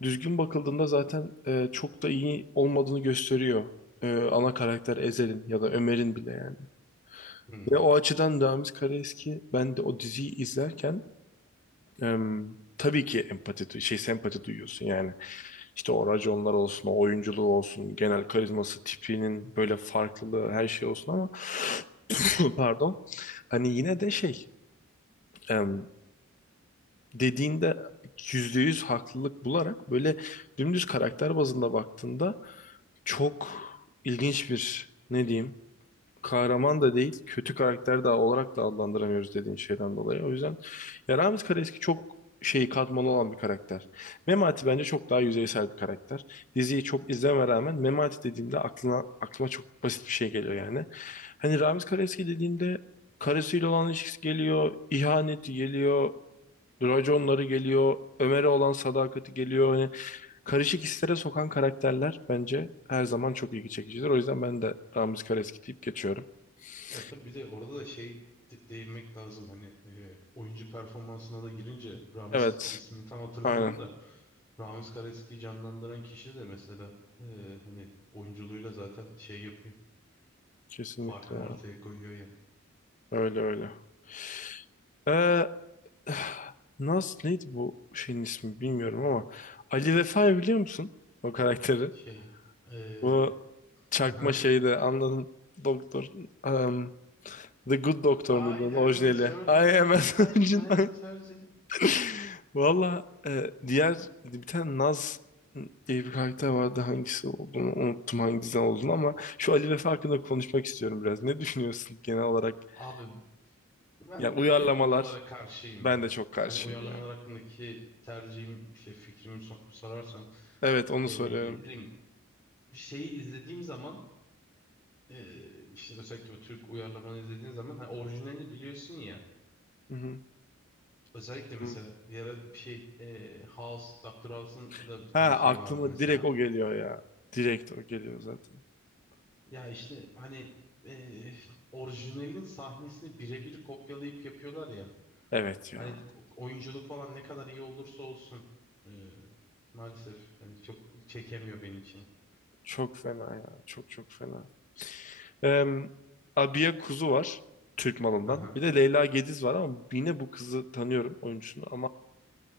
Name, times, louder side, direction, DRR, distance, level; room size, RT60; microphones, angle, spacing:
voice 1, 0.0-3.7 4.0-6.6 7.1-7.4 7.7-11.0 12.0-21.8 22.1-24.4 25.5-25.9 27.1-27.9 28.2-32.8 33.1-33.8 34.0-35.5 36.2-42.0 42.4-52.8 53.2-56.1 56.8-66.2 66.6-67.1 72.3-72.8 73.4-73.7 80.8-81.5 83.1-83.8 84.1-84.6 85.1-85.5 86.1-86.5 86.8-90.9 91.2-91.9 93.0-93.3 93.9-95.3 95.6-96.9 97.2-100.9 101.7-105.2 105.5-112.5 114.2-115.0 115.8-116.7 120.6-121.6 129.9-130.2 131.6-131.7 135.1-137.0 137.3-138.4 145.3-145.9 152.7-153.8 154.2-154.4 154.8-155.9 156.4-157.4 157.8-161.9, left 2 dB, 35° left, 13 dB, 0.9 m, -28 dB
voice 2, 7.5-7.8 66.9-68.2 68.5-76.9 77.2-77.9 78.1-79.7 81.0-82.3 91.9-92.3 92.6-93.4 94.0-94.4 98.3-101.5 112.8-113.2 113.4-113.5 114.0-116.1 116.5-120.6 121.0-121.9 122.7-124.0 125.1-129.2 131.1-136.3 139.5-140.5 140.8-144.9 145.8-148.4 148.8-149.3 149.7-152.0 158.3-158.6, equal, 15° left, -4 dB, 4.5 m, -44 dB
23.0 x 18.0 x 9.3 m, 0.91 s
head